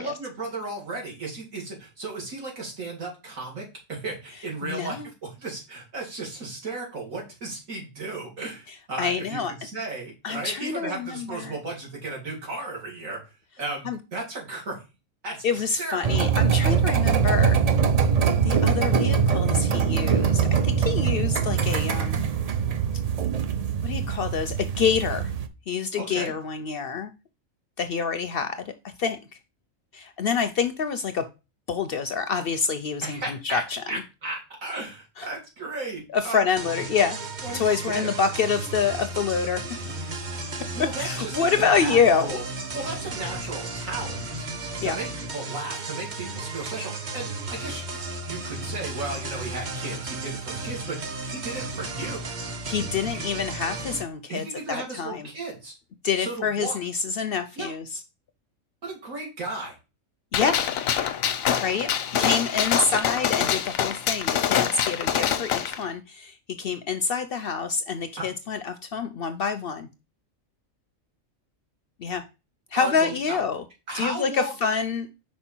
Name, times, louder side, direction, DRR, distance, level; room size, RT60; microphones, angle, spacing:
voice 1, 0.0-3.6 3.9-13.2 13.6-14.8 15.2-16.2 16.6-16.7 26.0-26.3 33.0-36.4 37.4-38.1 40.8-42.4 42.7-44.5 44.8-51.0 51.3-52.3 53.1-53.2 54.3-55.7 56.2-56.8 57.6-57.7 58.8-59.8 62.7-62.8 68.2-68.3 72.8-73.4 73.9-74.5, right 2 dB, 90° right, -1 dB, 2.7 m, -35 dB
voice 2, 4.6-5.1 9.0-9.5 10.2-11.6 13.8-14.0 15.4-17.6 18.4-22.3 23.8-25.3 25.7-27.1 27.8-28.7 29.0-29.2 29.9-31.3 31.7-34.0 35.2-35.3 36.1-37.2 37.5-39.9 40.8-42.4 44.8-45.0 52.7-55.3 56.0-58.0 60.3-60.6 61.6-61.9 62.2-69.9 72.0-72.2 72.7-73.6 73.9-75.1, left 6 dB, 65° left, 10 dB, 0.6 m, -27 dB
sound 1, 16.0-25.5, right 7 dB, 65° right, 0.3 m, -23 dB
sound 2, 36.6-54.0, right 2 dB, 40° right, 0.8 m, -34 dB
Gunshot gunfire, 60.3-65.8, left 9 dB, 90° left, 1.1 m, -25 dB
5.5 x 4.3 x 4.4 m, 0.28 s
omnidirectional pair, 1.4 m